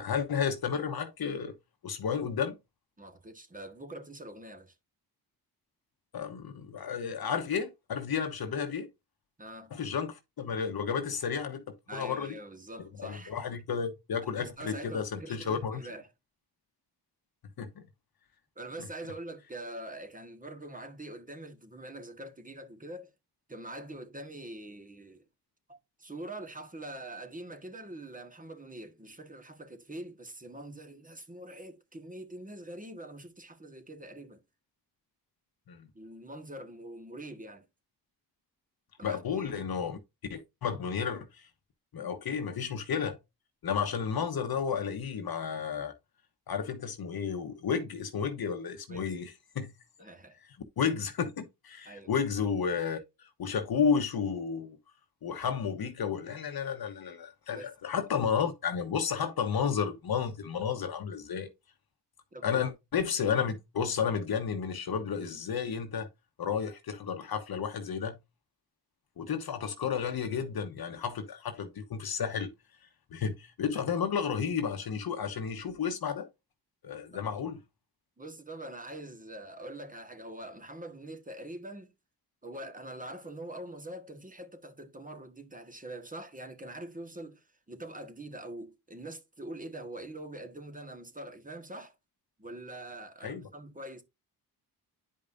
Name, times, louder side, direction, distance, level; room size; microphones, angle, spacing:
voice 1, 0.0-1.5 1.8-2.6 6.1-8.9 9.7-12.3 13.0-15.9 17.6-17.8 35.7-35.9 39.0-40.0 40.3-41.3 41.9-43.2 43.6-45.9 46.5-49.7 50.0-50.1 50.8-54.8 55.2-61.5 62.4-66.1 66.4-68.2 69.2-72.5 73.1-76.3 76.8-77.6 93.2-93.5, left 7 dB, 60° left, 1.2 m, -32 dB
voice 2, 3.0-4.7 9.4-9.7 11.9-13.3 14.4-16.1 18.5-23.1 23.5-25.3 25.7-34.4 35.9-37.7 39.0-39.5 48.9-49.1 50.0-50.4 51.8-52.1 57.5-57.7 62.3-62.6 77.1-77.2 78.2-81.9 82.4-91.9 92.4-94.0, right 1 dB, 20° right, 1.5 m, -44 dB
9.8 x 5.2 x 2.6 m
cardioid pair, 65°, 41 cm